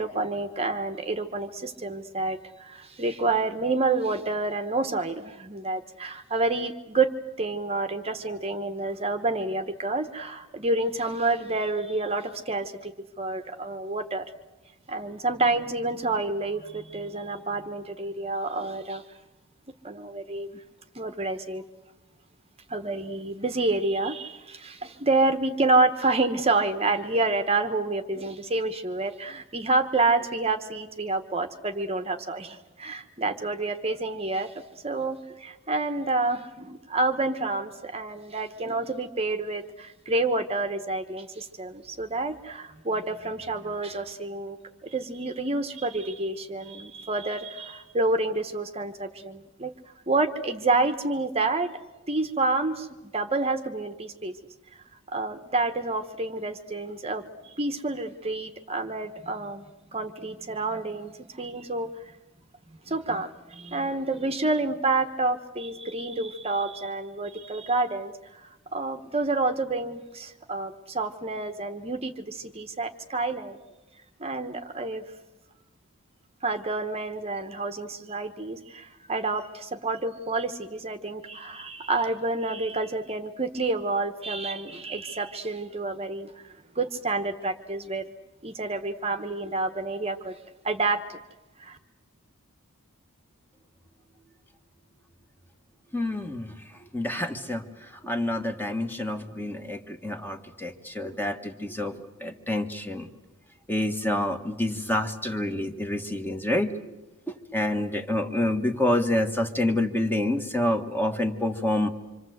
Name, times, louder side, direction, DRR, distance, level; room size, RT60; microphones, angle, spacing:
voice 1, 0.0-14.2 14.9-19.0 19.8-20.6 20.9-21.6 22.7-34.5 34.8-44.6 44.8-49.7 50.1-51.7 52.1-54.4 55.1-62.0 62.9-73.6 74.2-75.0 76.4-88.0 88.4-90.3 90.6-91.2 91.6-91.8, right 3 dB, 25° right, 8 dB, 1.1 m, -28 dB
voice 2, 95.9-103.1 103.7-107.0 107.3-111.9, left 1 dB, 10° left, 5 dB, 1.4 m, -28 dB
26.0 x 26.0 x 7.9 m, 1.1 s
head